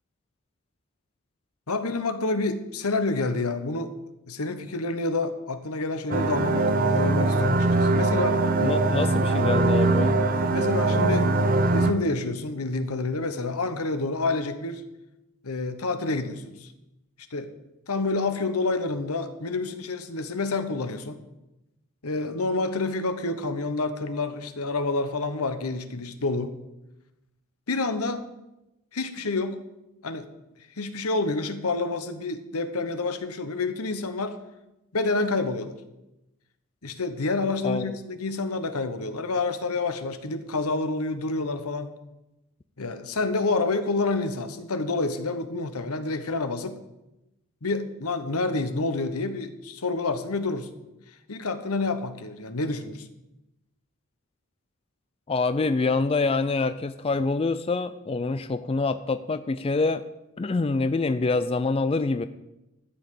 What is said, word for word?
Ha benim aklıma bir senaryo geldi ya. Bunu senin fikirlerini ya da aklına gelen şeyleri de almak, öğrenmek istiyorum açıkçası. Mesela Na- nasıl bir şey geldi abi ya? mesela şimdi İzmir'de yaşıyorsun bildiğim kadarıyla. Mesela Ankara'ya doğru ailecek bir e, tatile gidiyorsunuz. İşte tam böyle Afyon dolaylarında minibüsün içerisindesin ve sen kullanıyorsun. E, normal trafik akıyor. Kamyonlar, tırlar, işte arabalar falan var. Geliş gidiş dolu. Bir anda hiçbir şey yok. Hani hiçbir şey olmuyor. Işık parlaması, bir deprem ya da başka bir şey olmuyor. Ve bütün insanlar bedenen kayboluyorlar. İşte diğer araçların Al, içerisindeki insanlar da kayboluyorlar. Ve araçlar yavaş yavaş gidip kazalar oluyor, duruyorlar falan. Ya sen de o arabayı kullanan insansın. Tabii dolayısıyla bu muhtemelen direkt frene basıp bir lan neredeyiz, ne oluyor diye bir sorgularsın ve durursun. İlk aklına ne yapmak gelir yani ne düşünürsün? abi bir anda yani herkes kayboluyorsa onun şokunu atlatmak bir kere ne bileyim biraz zaman alır gibi.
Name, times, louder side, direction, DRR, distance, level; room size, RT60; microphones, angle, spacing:
voice 1, 1.7-3.9 4.3-8.4 10.3-14.8 15.4-16.7 17.3-17.5 17.9-21.2 22.0-26.5 27.7-28.2 28.9-29.6 30.0-30.3 30.8-34.4 34.9-35.8 36.8-41.9 42.8-46.8 47.6-50.7 51.3-53.1, left 3 dB, 85° left, 9 dB, 1.1 m, -28 dB
sound 1, 6.1-11.9, right 2 dB, 40° right, 0.7 m, -22 dB
voice 2, 8.6-10.2 37.6-37.9 55.3-60.0 60.4-62.3, left 3 dB, 25° left, 11 dB, 0.3 m, -26 dB
13.0 x 5.6 x 8.5 m, 0.94 s
head